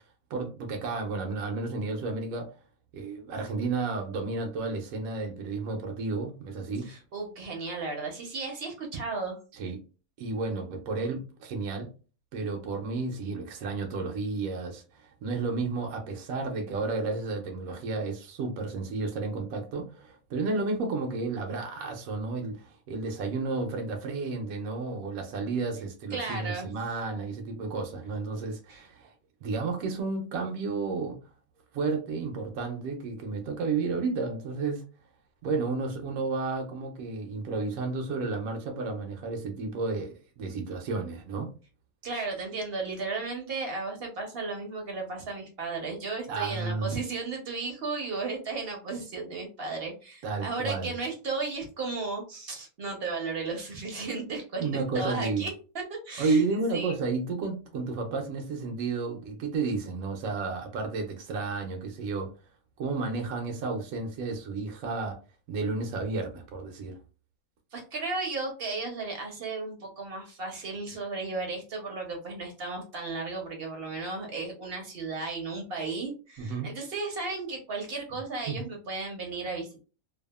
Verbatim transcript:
Por- porque acá, bueno, al menos, al menos en nivel Sudamérica, eh, Argentina domina toda la escena del periodismo deportivo, ¿es así? Uh, qué genial, la verdad. Sí, sí, sí he escuchado. Sí. Y bueno, pues por él, genial, pero por mí sí lo extraño todos los días. No es lo mismo, a pesar de que ahora gracias a la tecnología es súper sencillo estar en contacto, pero no es lo mismo como que el abrazo, ¿no? El, el desayuno frente a frente, ¿no? O las salidas, este, los fines de Claro. semana y ese tipo de cosas, ¿no? Entonces, digamos que es un cambio fuerte, importante, que, que me toca vivir ahorita. Entonces, bueno, uno, s- uno va como que improvisando sobre la marcha para manejar ese tipo de, de situaciones, ¿no? Claro, te entiendo. Literalmente a vos te pasa lo mismo que le pasa a mis padres. Yo estoy en la Ah, posición de tu hijo y vos estás en la posición de mis padres. tal Ahora que no cual. estoy, es como, no te valoré lo suficiente cuando Una cosa estabas aquí. así. Oye, y dime una Sí. cosa, ¿y tú con, con tus papás en este sentido, qué, qué te dicen, no? O sea, aparte de te extraño, qué sé yo, ¿cómo manejan esa ausencia de su hija de lunes a viernes, por decir? Pues creo yo que a ellos se les hace un poco más fácil sobrellevar esto, por lo que pues no estamos tan largo, porque por lo menos es una ciudad y no un país. Ujú. Entonces saben que cualquier cosa ellos me pueden venir a visitar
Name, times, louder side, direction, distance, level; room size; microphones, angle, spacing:
voice 1, 0.3-2.5 2.9-6.9 9.5-9.8 10.2-11.9 12.3-29.1 29.4-31.2 31.7-34.8 35.4-41.5 46.3-47.0 50.2-51.0 54.6-55.5 56.2-62.3 62.8-65.1 65.5-67.0 76.4-76.7 78.5-78.6, right 3 dB, 75° right, 1.0 m, -32 dB
voice 2, 6.8-9.4 26.1-26.7 28.7-28.8 42.0-57.0 67.7-79.8, right 3 dB, 50° right, 0.8 m, -35 dB
2.7 x 2.3 x 2.3 m
omnidirectional pair, 1.5 m